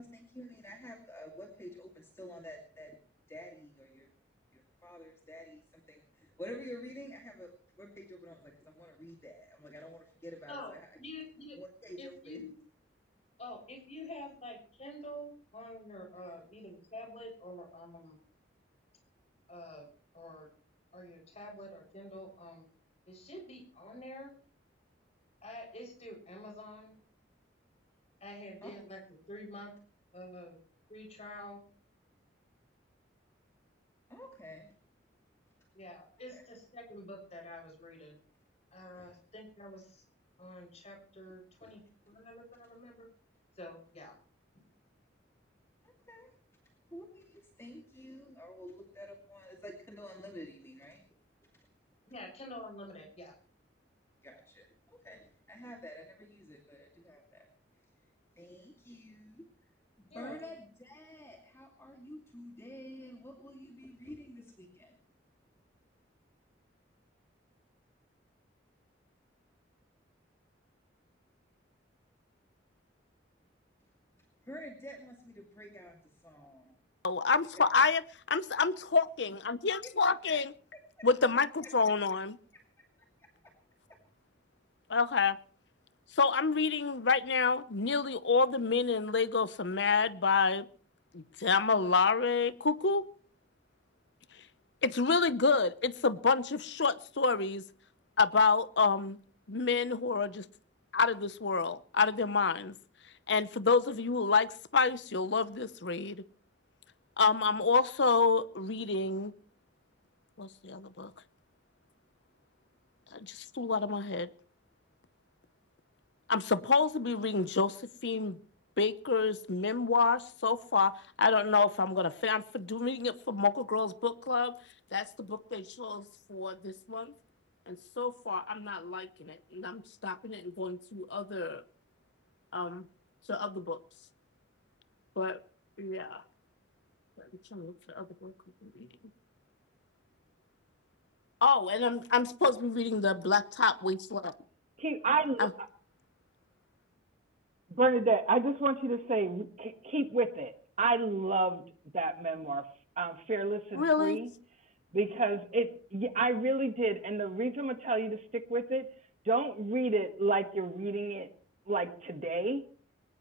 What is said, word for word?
Thank you. I mean, I have a webpage open still on that, that daddy or your your father's daddy, something. Whatever you're reading, I have a webpage open. I'm like, I want to read that. I'm like, I don't want to forget about oh, it. So I, you, you, one page if open. You, oh, if you have like Kindle on your uh, either tablet or um uh or or your tablet or Kindle, um, it should be on there. I, it's through Amazon. I had did like a three month of a free trial. Okay. Yeah, it's the second book that I was reading. Uh, I think I was on chapter twenty-five, if I remember. So, yeah. Okay. Cool. Thank you. I will look that up on. It's like Kindle Unlimited, you mean, right? Yeah, Kindle Unlimited. Yeah. Gotcha. Okay. I have that. I never use it, but I do have that. Thank you. Yeah. Bernadette, how are you today? And what will you be reading this weekend? Bernadette wants me to break out the song. Oh, I'm so, I am I'm I'm talking. I'm here talking with the microphone on. Okay. So I'm reading right now Nearly All the Men in Lagos Are Mad by Damilare Kuku. It's really good. It's a bunch of short stories about um, men who are just out of this world, out of their minds. And for those of you who like spice, you'll love this read. Um, I'm also reading, what's the other book? I just flew out of my head. I'm supposed to be reading Josephine Baker's memoir so far. I don't know if I'm going to fan for doing it for Mocha Girls Book Club. That's the book they chose for this month. And so far, I'm not liking it. And I'm stopping it and going to other, um, to other books. But, yeah. I'm trying to look for other books I'm reading. Oh, and I'm I'm supposed to be reading the Blacktop Wasteland. Keep, I, I'm, Bernadette, I just want you to say, keep with it. I loved that memoir, um, Fearless and really? Free, because it. I really did. And the reason I'm going to tell you to stick with it, don't read it like you're reading it like today.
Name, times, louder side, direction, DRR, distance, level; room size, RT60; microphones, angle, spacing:
voice 1, 0.0-3.0 3.3-4.1 4.5-10.9 11.6-12.4 16.2-16.4 28.6-28.7 34.1-34.7 36.3-36.4 38.9-39.1 41.6-41.8 45.8-46.4 46.9-51.0 54.2-57.5 58.3-59.4 60.0-64.9 74.4-76.7 77.6-77.9 79.8-79.9 81.6-81.7 82.1-82.2 83.4-83.5, equal, 15° left, 1 dB, 2.5 m, -49 dB
voice 2, 10.5-11.6 12.0-12.5 13.4-18.2 19.5-20.5 20.9-22.6 23.1-24.3 25.4-26.9 28.2-29.0 29.3-29.7 30.1-30.6 30.9-31.6 35.7-38.2 38.7-40.0 40.4-43.1 43.6-44.1 52.1-53.4 60.1-60.5, left 1 dB, 35° left, 3 dB, 6.8 m, -48 dB
voice 3, 77.0-78.0 78.3-80.5 81.0-82.3 84.9-85.4 86.2-90.7 91.1-93.0 94.8-97.6 98.2-99.2 99.5-100.4 100.9-102.7 103.3-106.2 107.2-109.3 110.4-111.1 113.1-114.3 116.3-117.8 118.0-118.4 118.8-120.9 121.2-124.5 124.9-127.1 127.7-131.6 132.5-132.9 133.3-133.8 135.2-135.4 135.8-136.2 137.2-138.3 138.6-138.9 141.4-144.3 145.4-145.5 153.7-154.2, left 4 dB, 65° left, 15 dB, 0.9 m, -28 dB
voice 4, 144.8-145.5 147.7-150.5 150.8-151.6 151.9-152.6 153.0-154.3 154.9-158.9 159.3-161.3 161.7-162.6, right 2 dB, 40° right, 9 dB, 1.5 m, -30 dB
22.5 x 19.5 x 3.2 m, 0.44 s
head